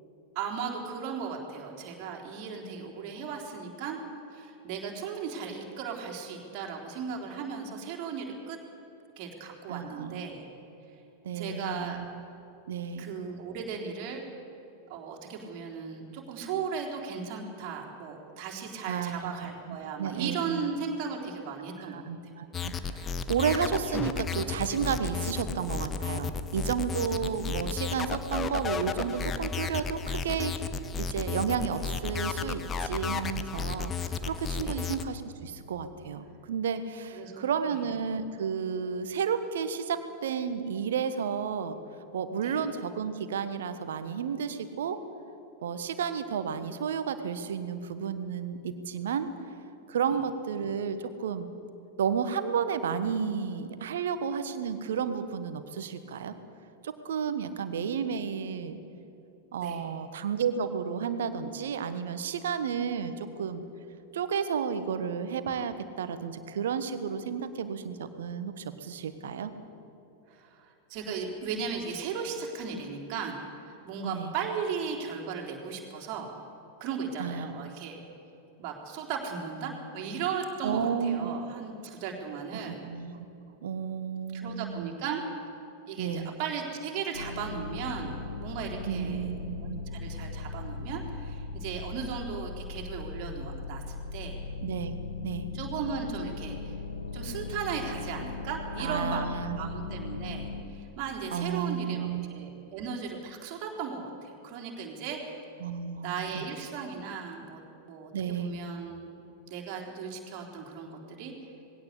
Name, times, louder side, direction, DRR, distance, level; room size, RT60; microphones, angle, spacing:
voice 1, 0.4-4.0 4.3-8.6 9.2-10.4 11.3-12.0 13.0-14.2 14.9-22.3 34.6-34.8 37.1-37.8 42.4-42.6 59.6-59.9 70.3-73.4 73.7-76.3 76.8-78.0 78.6-82.8 84.3-85.2 85.9-89.3 89.6-94.4 95.5-96.8 97.1-99.3 99.6-105.4 106.0-111.3, right 6 dB, 40° right, 0 dB, 3.8 m, -36 dB
voice 2, 9.7-10.2 11.2-12.0 12.7-13.1 18.9-20.6 21.8-30.5 31.0-41.8 42.1-45.0 45.6-49.3 49.9-51.5 52.0-56.3 56.8-58.8 59.5-63.6 64.1-69.5 74.0-74.3 77.2-77.5 80.6-81.3 82.5-83.1 83.6-84.9 86.0-86.3 88.9-89.8 94.6-95.0 95.2-95.5 98.8-99.6 101.3-102.3 105.6-106.4 108.1-108.5, right 7 dB, 60° right, 11 dB, 1.4 m, -32 dB
sound 1, 22.5-35.0, left 5 dB, 20° left, 1.0 m, -33 dB
sound 2, 87.1-100.6, left 3 dB, 80° left, 1.6 m, -38 dB
20.5 x 17.0 x 8.2 m, 2.9 s
figure-of-eight pair, 90°, 0 cm